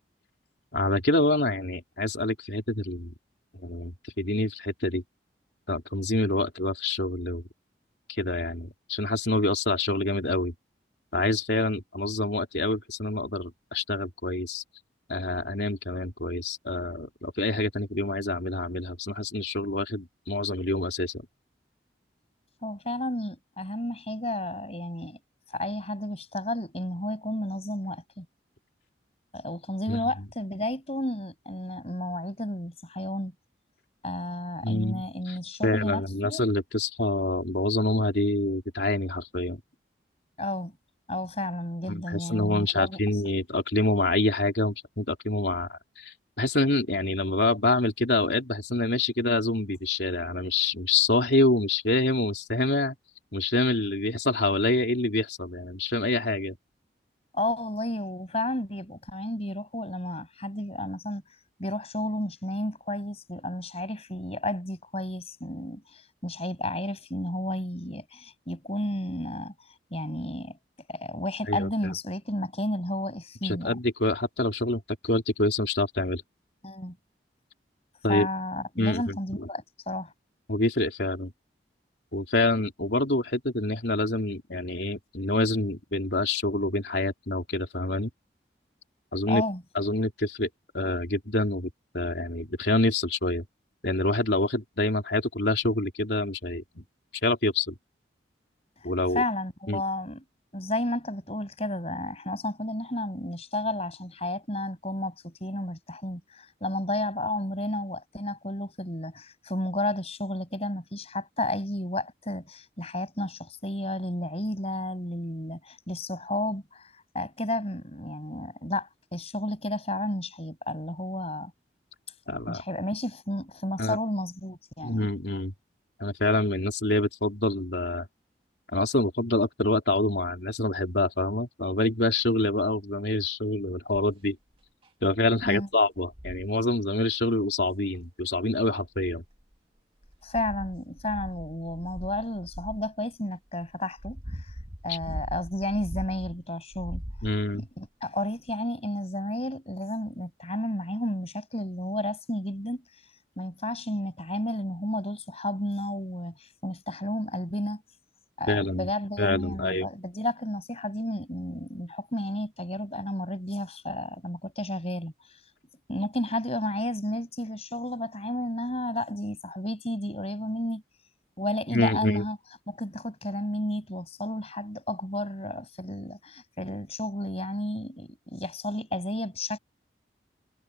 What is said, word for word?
على كده بقى أنا يعني عايز أسألك في حتة ال يعني تفيديني في الحتة دي، ت- تنظيم الوقت بقى في الشغل وكده يعني، عشان حاسس إن هو بيأثر على الشغل جامد قوي. فعايز فعلا أنظم وقتي قوي بحيث إن أنا أقدر أشتغل كويس، آه، أنام كمان كويس، آه، لو في أي حاجة تانية في اليوم عايز أعملها أعملها، بس أنا حاسس إن الشغل واخد معظم اليوم أساسا. هو فعلا اهم حاجة يعني في اي حد بيشتغل ان هو يكون منظم وقته. وتنظيم مم. الوقت بدايته ان إن مواعيد الصحيان، آه ان مم. ان الشغل فعلا الناس نفسه. اللي بتصحى مبوظة نومها دي بتعاني حرفيا. او او فعلا جدا بحس إن يعني هما مش الموضوع عارفين بيأثر. يتأقلموا مع أي حاجة ومش عارفين يتأقلموا مع، بحس ان يعني لما ب- بعمل كده اوقات بحس ان انا ماشي كده زومبي في الشارع، انا مش مش صاحي ومش فاهم ومش سامع ومش فاهم اللي بيحصل حواليا ايه اللي بيحصل، يعني مش فاهم اي حاجه. اه والله، وفعلا بيبقوا كمان بيروحوا لما حد بيبقى مثلا بيروح شغله مش نايم كويس، بيبقى مش عارف يؤدي كويس، م- مش هيبقى عارف ان هو ي- يكون آه، يعني آه، واحد ايوه قدم فعلا. مسؤولية المكان اللي هو واقف مش فيه يعني. هتأدي كوي... حتى لو شغل محتاج كواليتي كويسه مش هتعرف تعملها. مم. طيب. فلازم امم تنظيم الوقت بصراحة. هو بيفرق فعلا. وفعلا وبرضه حته ان احنا لازم يعني ايه نوازن بين بقى الشغل وبين حياتنا وكده، فاهماني؟ اظن اه اظن بتفرق آه جدا، وبت آه يعني بتخلينا نفصل شويه، لان الواحد لو واخد دايما حياته كلها شغل كده مش هي... مش هيعرف يفصل. ولو فعلا، مم. هو زي ما انت بتقول كده، ده احنا اصلا المفروض ان احنا نشتغل عشان حياتنا نكون مبسوطين ومرتاحين. لما نضيع بقى عمرنا ووقتنا كله في ال... في مجرد الشغل كده، مفيش حتى اي وقت لحياتنا الشخصية، للعيلة، لل... للصحاب. آه، كده م- يعني لا، الشغل كده فعلا مش هيبقى اللي هو انا مش هيبقى ماشي في, في انا مساره المظبوط يعني. مم. مم. انا فعلا من الناس اللي هي بتفضل، انا اصلا بفضل اكتر وقت اقعده مع الناس اللي انا بحبها، فاهمه؟ فما بالك بقى الشغل بقى وزمايل الشغل والحوارات دي بتبقى فعلا حاجات مم. صعبه، يعني معظم زمايل الشغل بيبقوا صعبين بيبقوا صعبين قوي حرفيا. فعلا فعلا، وموضوع الصحاب ده كويس انك فتحته. آه، قصدي يعني الزمايل بتوع الشغل. امم قريت يعني ان الزمايل لازم نتعامل معاهم بشكل اللي هو رسمي جدا. ما ينفعش نتعامل ان هم دول صحابنا و- ونفتح لهم قلبنا. آه، فعلا بجد يعني فعلا انا ايوه. ب- بدي لك النصيحة دي من من من حكم يعني التجارب انا مريت بيها في لما كنت شغالة. ممكن حد يبقى معايا زميلتي في الشغل بتعامل انها لا دي صاحبتي دي قريبة مني، والاقي لا امم انها ممكن تاخد كلام مني توصله لحد اكبر في ال... في الشغل يعني، يحصل لي اذية بشكل.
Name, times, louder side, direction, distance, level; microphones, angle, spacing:
voice 1, 0.7-3.1 3.6-5.0 5.7-7.4 8.1-10.5 11.1-14.6 15.1-21.1 29.9-30.2 34.6-35.4 35.6-39.6 41.9-52.9 53.3-56.5 71.5-71.7 73.4-76.2 78.0-78.3 78.8-79.5 80.5-81.3 82.1-88.1 89.1-89.4 89.7-90.5 90.7-93.4 93.8-96.8 97.2-97.7 98.8-99.2 99.7-99.8 122.3-122.6 123.8-124.0 124.8-125.5 126.0-128.1 128.7-134.4 135.0-139.2 144.9-145.0 147.2-147.6 158.5-158.9 159.2-159.9 171.7-172.2, left 2 dB, 70° left, 3.2 m, -26 dB
voice 2, 22.6-25.2 25.5-28.3 29.3-33.3 34.0-36.4 40.4-40.7 41.1-43.0 57.3-61.2 61.6-69.5 69.9-70.6 70.9-73.8 76.6-77.0 78.1-80.1 89.3-89.6 99.1-100.2 100.5-121.5 122.5-125.1 135.4-135.7 140.2-144.5 144.8-147.0 147.5-152.8 153.4-157.8 158.4-165.1 165.9-170.8 171.4-172.4 172.7-179.6, left 1 dB, 35° left, 7.1 m, -32 dB
sound 1, 133.9-134.2 134.8-134.9 135.4-135.6 136.1-136.5 137.9-138.0 138.8-139.5 140.0-142.9 143.6-146.4 146.7-147.6 148.5-148.6, equal, 30° right, 2.1 m, -40 dB
head